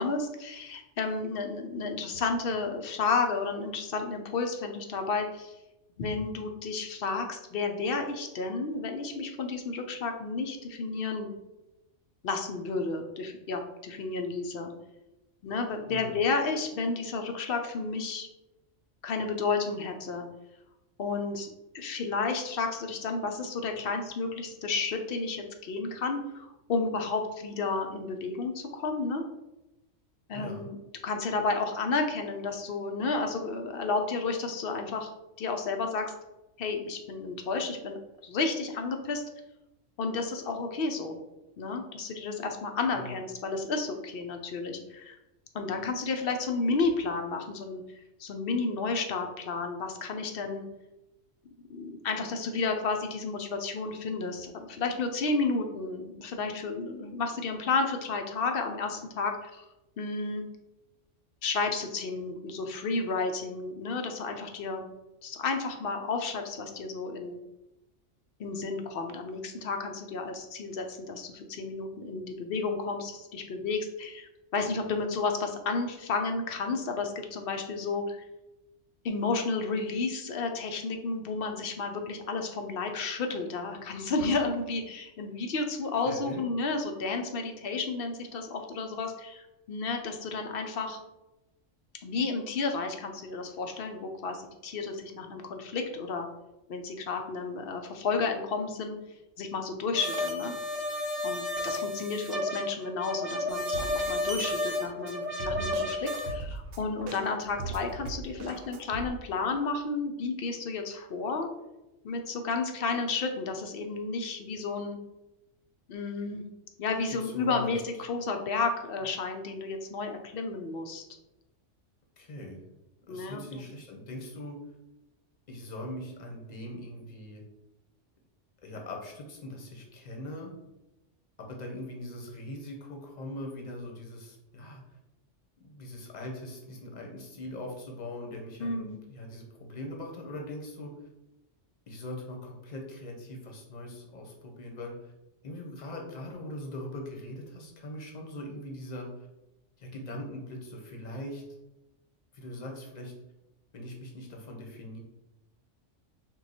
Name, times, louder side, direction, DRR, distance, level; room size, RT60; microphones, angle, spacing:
voice 1, 0.0-5.5 6.0-11.3 12.2-14.7 15.4-18.3 19.0-20.2 21.0-21.5 21.7-29.3 30.3-30.8 31.0-35.1 35.4-36.1 36.6-39.2 40.0-41.2 41.6-45.2 45.5-47.8 48.2-50.7 51.7-59.6 60.0-60.4 61.4-64.8 65.2-67.4 68.4-78.2 79.0-91.0 92.0-96.3 96.7-99.0 99.4-100.5 101.2-111.5 112.0-115.0 115.9-116.4 116.8-121.1 123.1-123.5 138.6-139.0, left 4 dB, 60° left, 4 dB, 0.7 m, -32 dB
voice 2, 30.3-30.7 42.9-43.2 86.1-86.5 117.1-117.7 122.2-122.6 123.1-124.6 125.5-127.4 128.6-130.6 131.4-134.8 135.6-140.9 141.9-145.1 145.4-149.3 149.8-151.4 152.3-153.1 153.7-155.0, left 1 dB, 40° left, 1 dB, 0.9 m, -41 dB
sound 1, 99.9-106.3, left 1 dB, 15° right, 0.6 m, -32 dB
Drum kit, 103.7-109.1, right 4 dB, 85° right, 1.0 m, -40 dB
4.5 x 2.3 x 4.0 m, 0.95 s
omnidirectional pair, 1.3 m